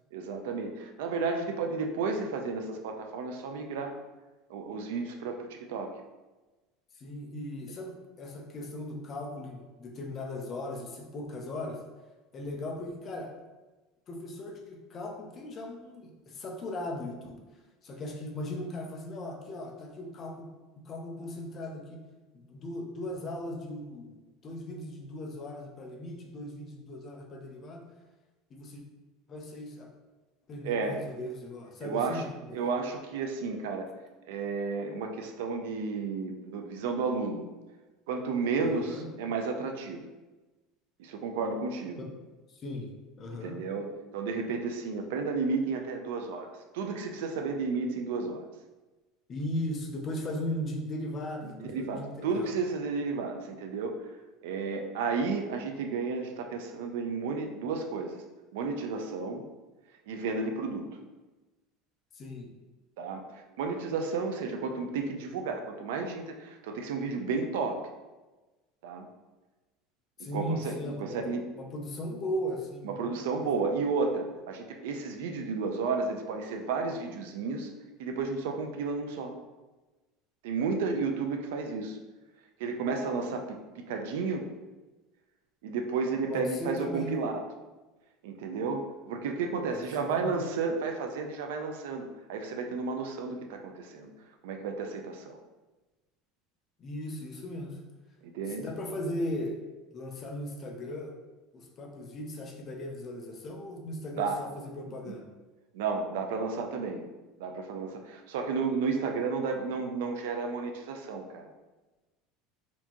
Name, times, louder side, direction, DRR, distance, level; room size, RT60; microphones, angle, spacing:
voice 1, 0.1-3.9 4.5-5.9 30.6-31.0 31.8-32.2 32.5-33.9 34.3-37.4 38.1-40.1 41.0-42.1 43.4-48.4 51.4-53.9 54.4-58.2 58.5-59.4 60.1-60.9 63.0-67.8 68.8-69.1 70.2-71.4 72.8-77.7 78.0-79.3 80.4-82.0 82.6-84.5 85.6-87.4 88.2-94.1 94.4-95.4 98.2-98.6 104.2-104.4 105.0-105.1 105.7-107.0 107.4-111.4, right 4 dB, 85° right, 4 dB, 0.5 m, -32 dB
voice 2, 6.9-11.8 12.3-13.3 14.1-17.4 17.8-22.0 22.5-24.2 24.4-27.8 28.5-28.8 29.3-29.9 30.5-32.6 38.6-39.1 42.0-42.1 42.5-42.9 43.2-43.6 49.3-52.5 62.1-62.6 70.2-73.2 73.4-73.6 86.3-87.1 89.7-90.4 96.8-97.8 98.5-99.6 99.9-101.1 101.5-105.3, left 1 dB, 25° left, 1 dB, 0.5 m, -38 dB
4.3 x 2.8 x 2.9 m, 1.2 s
cardioid pair, 170°, 0 cm